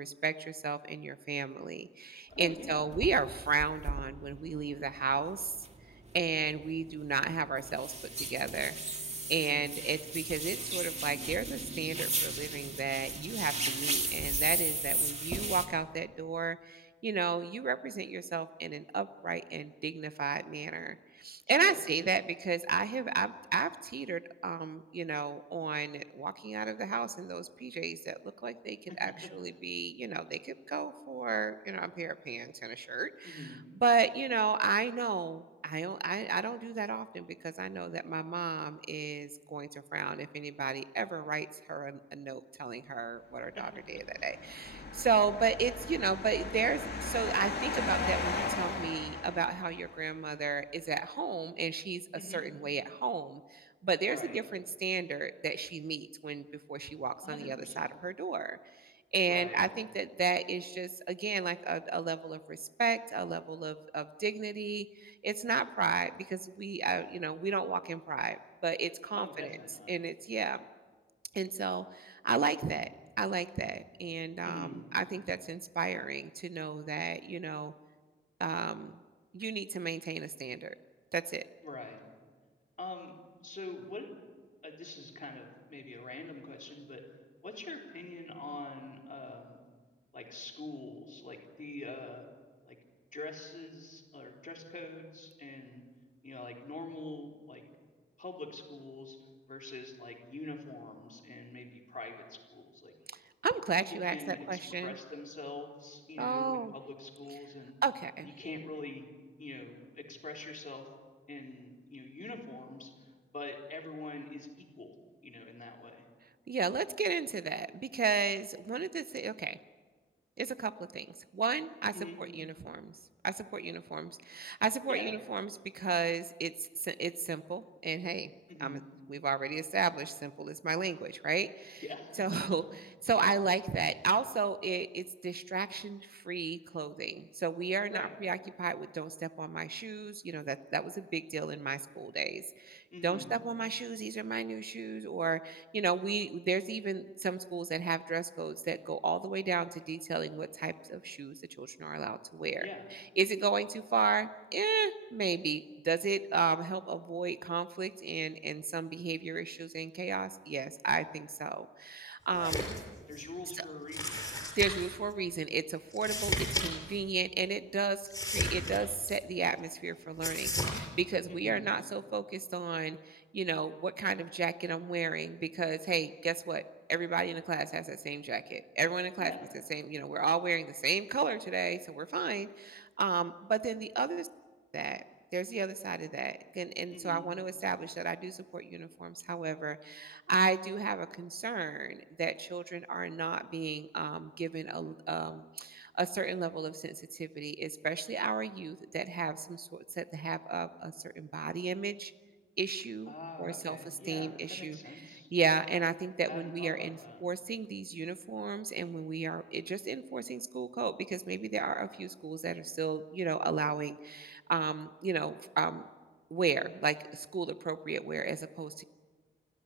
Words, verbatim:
respect yourself and your family. And so we are frowned on when we leave the house and we do not have ourselves put together. And it's because it's sort of like there's a standard for living that you have to meet. And that is that when you walk out that door, you know, you represent yourself in an upright and dignified manner. And I say that because I have I've I've teetered um, you know, on walking out of the house in those P Js that look like they could actually be, you know, they could go for, you know, a pair of pants and a shirt. Mhm. But, you know, I know I don't I, I don't do that often because I know that my mom is going to frown if anybody ever writes her a, a note telling her what her daughter did that day. So, but it's, you know, but there's, so I think about that when you tell me about how your grandmother is at home and she's a certain Mhm. way at home, but there's a Right. different standard that she meets when before she walks on the other side of one hundred percent. her door. And I Right. think that that is just, again, like a, a level of respect, a level of, of dignity. It's not pride because we, uh, you know, we don't walk in pride, but it's Oh, definitely confidence. not. And it's, yeah. And so I like that. I like that. And um, Mhm. I think that's inspiring to know that, you know, um, you need to maintain a standard. That's it. Right. Um, so what uh, this is kind of maybe a random question, but what's your opinion on um like schools, like the uh like dresses or dress codes and you know like normal like public schools versus like uniforms in maybe private schools? Like I'm glad people you asked can that question. express themselves, you know, in Oh, public schools and okay. you can't really, you know, express yourself in, you know, uniforms, but everyone is equal, you know, in that way. Yeah, let's get into that because one of the things, okay, it's a couple of things. One, I Mhm. support uniforms. I support uniforms. I support Yeah. uniforms because it's si- it's simple. And hey, I'm a, Mhm. we've already established simple is my language, right? Yeah. So so I like that. Also, it, it's distraction-free clothing. So we are not Right. preoccupied with don't step on my shoes. You know, that that was a big deal in my school days. Don't step Mhm. on my shoes. These are my new shoes. Or you know, we there's even some schools that have dress codes that go all the way down to detailing what types of shoes the children are allowed to wear. Yeah. Is it going too far? Eh, maybe. Does it um, help avoid conflict and and some behavior issues and chaos? Yes, I think so. Right. Um, There's rules so for a reason. there's rules for a reason. It's affordable, it's convenient, and it does create it does set the atmosphere for learning because we are Mhm. not so focused on, you know, what kind of jacket I'm wearing because hey, guess what? Everybody in the class has that same jacket. Everyone in class Yeah. has the same, you know, we're all wearing the same color today, so we're fine. Um, but then the other s- that there's the other side of that. And, and so I Mhm. want to establish that I do support uniforms. However, I do have a concern that children are not being um, given a, um, a certain level of sensitivity, especially our youth that have some sort that have a, a certain body image issue or Ah, okay. self-esteem Yeah, that issue. makes sense. Yeah, and I think that I when hadn't we thought are about that. enforcing these uniforms and when we are it just enforcing school code, because maybe there are a few schools that are still, you know, allowing um, you know, f- um wear, like school appropriate wear as opposed to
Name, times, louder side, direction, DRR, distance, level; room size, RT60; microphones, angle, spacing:
voice 1, 0.0-5.5 6.1-8.8 9.3-52.0 52.3-69.5 69.9-70.6 71.3-72.9 73.2-77.7 78.4-78.9 79.3-80.7 81.1-81.4 103.1-104.9 106.2-106.7 107.8-108.3 116.5-119.6 120.4-121.1 121.3-123.0 123.2-128.3 128.6-128.8 129.1-131.8 132.2-132.6 133.0-152.7 152.9-162.7 163.6-163.7 164.6-176.6 176.9-179.3 179.7-184.3 184.7-185.0 185.3-202.1 202.6-203.1 203.4-203.8 204.1-204.8 205.1-215.8 216.3-218.8, right 5 dB, 55° right, 15 dB, 0.6 m, -34 dB
voice 2, 2.3-2.9 9.4-9.7 21.5-21.8 28.9-29.0 33.2-33.6 44.2-44.3 52.1-52.4 54.1-54.4 57.2-57.9 59.3-59.7 69.1-69.9 74.4-74.8 81.6-82.1 82.8-83.2 83.4-84.1 84.6-87.0 87.4-89.6 90.1-92.3 92.6-92.8 93.1-95.8 96.2-97.6 98.2-99.2 99.5-102.9 103.8-107.7 108.2-109.1 109.4-110.9 111.3-115.0 115.2-116.1 121.9-122.2 124.9-125.1 128.5-128.8 131.8-132.2 137.9-138.1 142.9-143.4 152.6-152.8 162.3-162.7 163.1-164.2 171.3-171.7 179.2-179.5 186.9-187.2 203.1-205.3 206.3-207.2, left 2 dB, 45° left, 1 dB, 4.1 m, -45 dB
sound 1, 2.4-2.5 2.9-3.1 3.6-4.0 4.5-4.6 5.1-5.2 5.4-15.7, right 2 dB, 35° right, 2.1 m, -35 dB
sound 2, 43.8-50.1, left 3 dB, 60° left, 2.0 m, -37 dB
sound 3, 162.3-162.8 163.1-163.2 163.9-164.9 165.9-166.7 166.9-167.0 168.1-169.2 170.2-170.8, left 1 dB, 15° left, 5.6 m, -34 dB
28.5 x 13.0 x 9.9 m, 1.4 s
wide cardioid pair, 85°, 19 cm